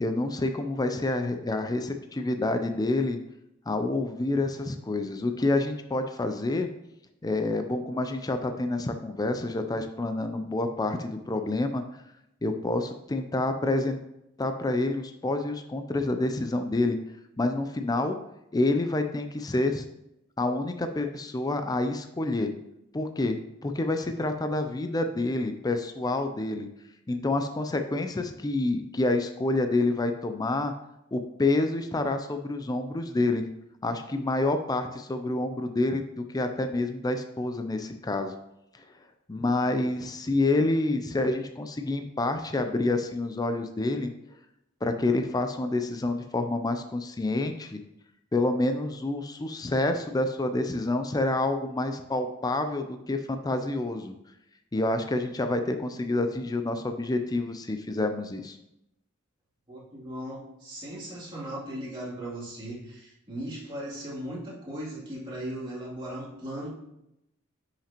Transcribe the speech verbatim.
Eu não sei como vai ser a, a receptividade dele ao ouvir essas coisas. O que a gente pode fazer, é bom, como a gente já está tendo essa conversa, já está explanando boa parte do problema, eu posso tentar apresentar para ele os pós e os contras da decisão dele, mas no final ele vai ter que ser a única pessoa a escolher. Por quê? Porque vai se tratar da vida dele, pessoal dele. Então, as consequências que, que a escolha dele vai tomar, o peso estará sobre os ombros dele. Acho que maior parte sobre o ombro dele do que até mesmo da esposa nesse caso. Mas se ele, se a gente conseguir em parte abrir assim os olhos dele, para que ele faça uma decisão de forma mais consciente, pelo menos o sucesso da sua decisão será algo mais palpável do que fantasioso. E eu acho que a gente já vai ter conseguido atingir o nosso objetivo se fizermos isso. Pô, João, sensacional ter ligado para você. Me esclareceu muita coisa aqui para eu elaborar um plano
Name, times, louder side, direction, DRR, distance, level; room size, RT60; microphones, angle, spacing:
voice 1, 0.0-3.2 3.7-6.7 7.2-11.8 12.4-14.0 14.4-17.0 17.4-18.2 18.5-19.9 20.4-22.5 22.9-23.4 23.6-26.7 27.1-30.7 31.1-33.4 33.8-36.0 36.3-38.3 38.7-38.8 39.3-44.1 44.8-47.8 48.3-54.1 54.7-58.6, left 2 dB, 20° left, 7 dB, 0.4 m, -28 dB
voice 2, 59.7-66.7, right 1 dB, 25° right, -8 dB, 2.8 m, -38 dB
9.9 x 5.8 x 2.9 m, 0.85 s
head